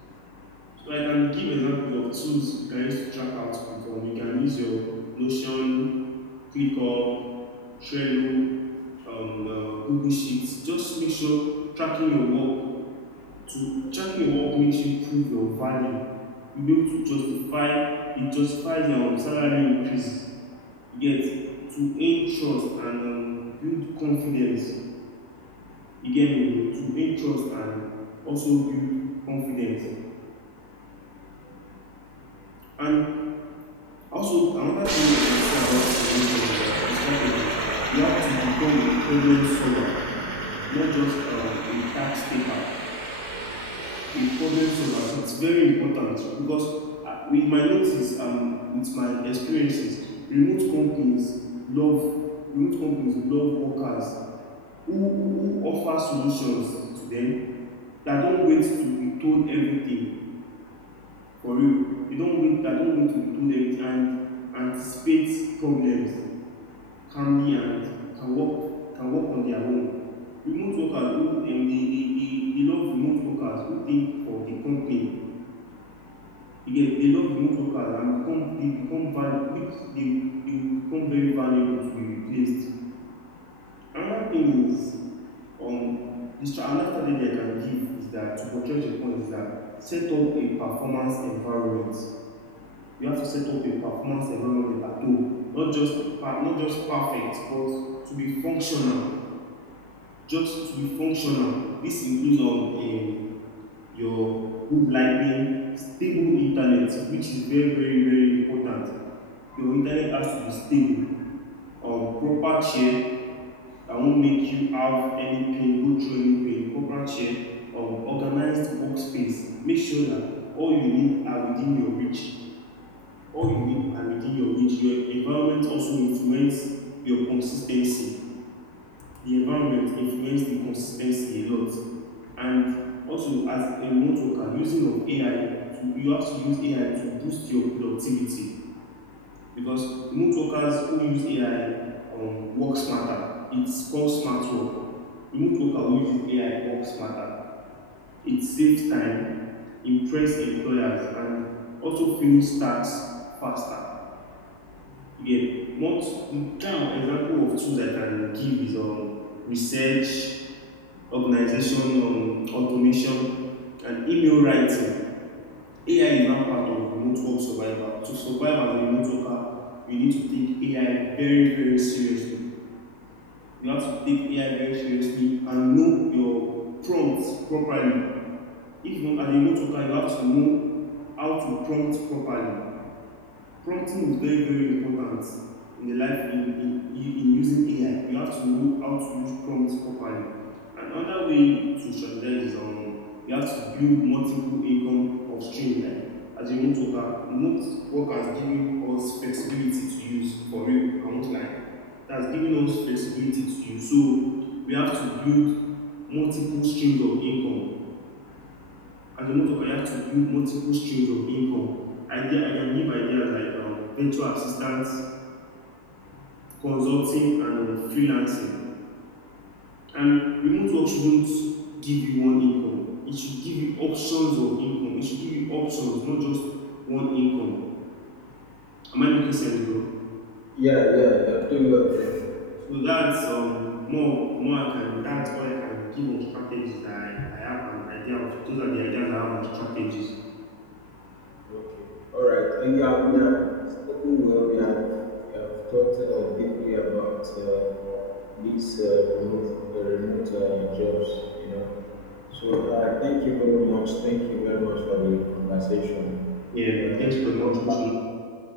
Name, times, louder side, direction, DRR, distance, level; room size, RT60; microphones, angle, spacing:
voice 1, 0.8-4.9 5.2-5.9 6.5-7.1 7.8-8.4 9.0-11.4 11.7-12.5 13.5-16.0 16.5-17.8 18.1-20.2 20.9-21.2 21.7-23.4 23.6-24.7 26.0-27.8 28.2-28.9 29.3-29.9 32.8-33.1 34.1-39.9 40.7-42.6 44.1-46.7 47.0-51.3 51.7-52.0 52.5-54.1 54.9-57.4 58.0-60.0 61.4-61.8 62.1-64.1 64.5-66.1 67.1-67.8 68.1-68.5 68.9-69.8 70.4-75.1 76.6-80.2 80.4-82.5 83.9-84.9 85.6-85.9 86.4-89.5 89.8-92.0 93.0-95.2 95.5-97.8 98.1-99.0 100.3-101.5 101.8-103.2 103.9-104.4 104.7-105.5 106.0-108.8 109.6-111.0 111.8-113.0 113.9-117.4 117.7-120.2 120.5-122.3 123.3-126.6 127.0-128.1 129.2-131.7 132.4-132.7 133.1-135.5 135.8-138.5 139.5-141.7 142.1-143.2 143.5-144.7 145.3-147.3 148.2-149.2 149.8-151.4 151.8-153.0 153.4-153.8 155.2-155.4 155.7-159.1 159.5-160.3 161.1-163.3 163.8-164.9 165.9-169.4 169.9-172.4 173.6-176.5 176.8-178.0 178.8-180.6 181.2-182.6 183.6-185.3 185.8-190.3 190.7-192.9 193.3-195.9 196.4-201.5 202.1-204.2 204.7-205.5 206.1-207.6 209.1-211.7 212.1-215.0 216.6-218.5 219.9-221.4 221.8-226.4 226.9-227.6 228.9-229.8 232.7-240.1 243.0-243.2 244.6-244.7 246.1-246.6 247.9-248.0 249.3-249.4 252.8-253.0 256.5-257.9, left 1 dB, 35° right, -6 dB, 1.6 m, -24 dB
sound 1, 34.8-45.1, right 2 dB, 80° right, 1.6 m, -29 dB
voice 2, 230.6-232.1 241.5-241.6 242.1-243.3 243.9-244.8 245.3-247.1 247.3-247.7 248.4-249.4 249.7-251.0 251.4-251.6 252.4-256.1 256.8-257.1 257.7-257.8, left 2 dB, 60° left, -1 dB, 1.1 m, -23 dB
9.4 x 3.4 x 5.1 m, 2.3 s
omnidirectional pair, 1.7 m